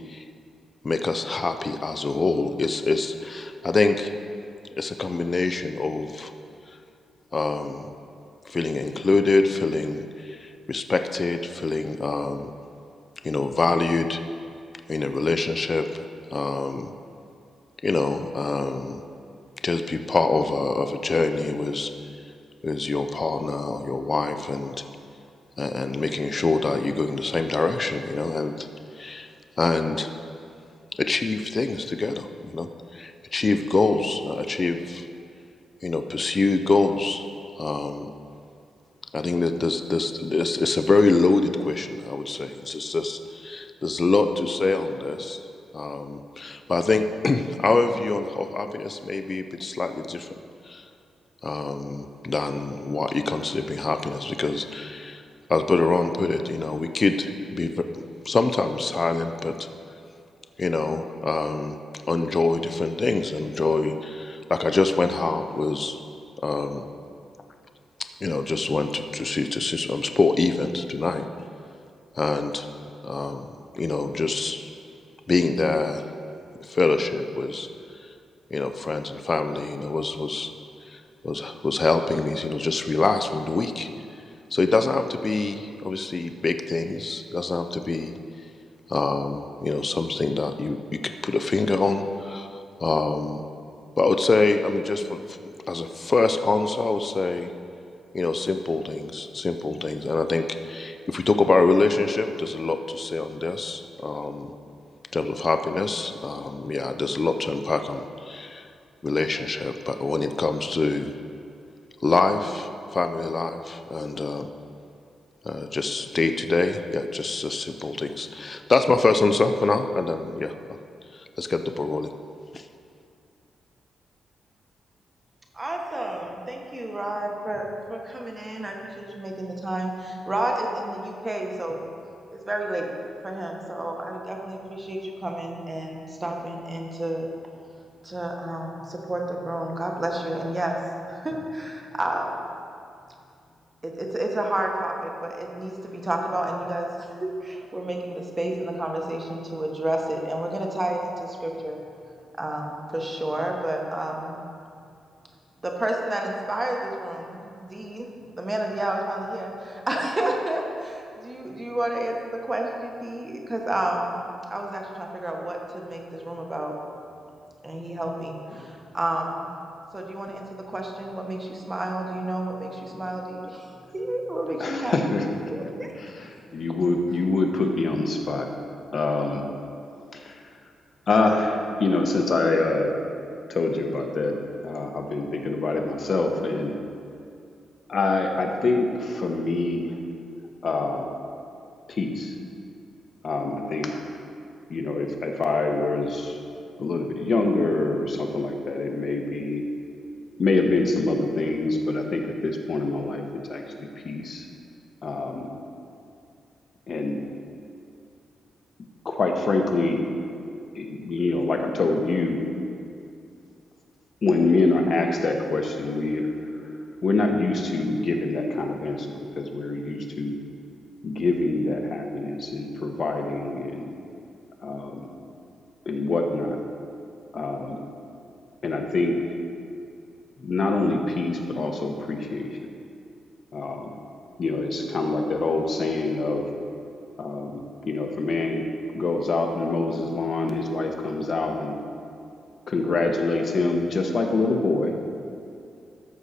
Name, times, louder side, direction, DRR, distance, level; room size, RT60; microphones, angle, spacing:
voice 1, 0.8-4.1 4.8-6.3 7.3-7.9 8.4-12.5 13.2-14.2 14.9-15.9 16.3-16.9 17.8-19.0 19.6-21.9 22.6-24.8 25.6-28.7 28.9-29.3 29.6-30.1 31.0-35.1 35.8-37.3 37.6-38.1 39.1-45.4 45.7-50.3 50.7-50.8 51.4-55.2 55.5-59.7 60.6-61.8 62.1-66.0 66.4-66.8 68.2-71.3 72.1-72.7 73.0-73.5 73.7-74.7 75.3-76.0 76.6-77.7 78.5-80.5 80.8-83.9 84.5-88.2 88.9-93.4 94.0-95.4 95.7-97.5 98.1-104.5 105.1-108.7 109.0-111.1 112.0-114.5 115.4-120.8 121.1-122.1 122.5-122.6, left 3 dB, 25° left, 8 dB, 0.4 m, -25 dB
voice 2, 125.5-131.9 132.3-132.9 133.2-137.3 138.0-140.8 141.1-142.4 143.8-151.8 152.4-154.4 155.6-158.1 158.3-166.8 167.6-169.5 169.9-175.2 175.5-175.9 176.2-176.3, right 1 dB, 15° right, 1 dB, 1.0 m, -30 dB
voice 3, 174.6-175.5 176.0-178.5 178.9-179.5 180.1-180.4 181.1-182.9 183.5-184.4 184.6-186.8 187.9-190.0 190.6-191.1 191.9-192.3 193.2-193.9 194.7-196.4 196.8-199.6 200.4-203.2 203.5-204.5 205.0-205.5 206.9-207.2 209.0-210.0 210.7-212.4 214.2-216.7 217.0-220.4 221.0-223.9 224.6-225.0 225.9-226.6 227.3-227.8 228.6-229.2 230.4-232.5 233.5-233.9 234.4-236.5 237.2-238.6 238.9-241.8 242.7-244.9, left 3 dB, 40° left, 3 dB, 0.9 m, -25 dB
13.0 x 6.3 x 4.1 m, 2.5 s
wide cardioid pair, 175°, 0 cm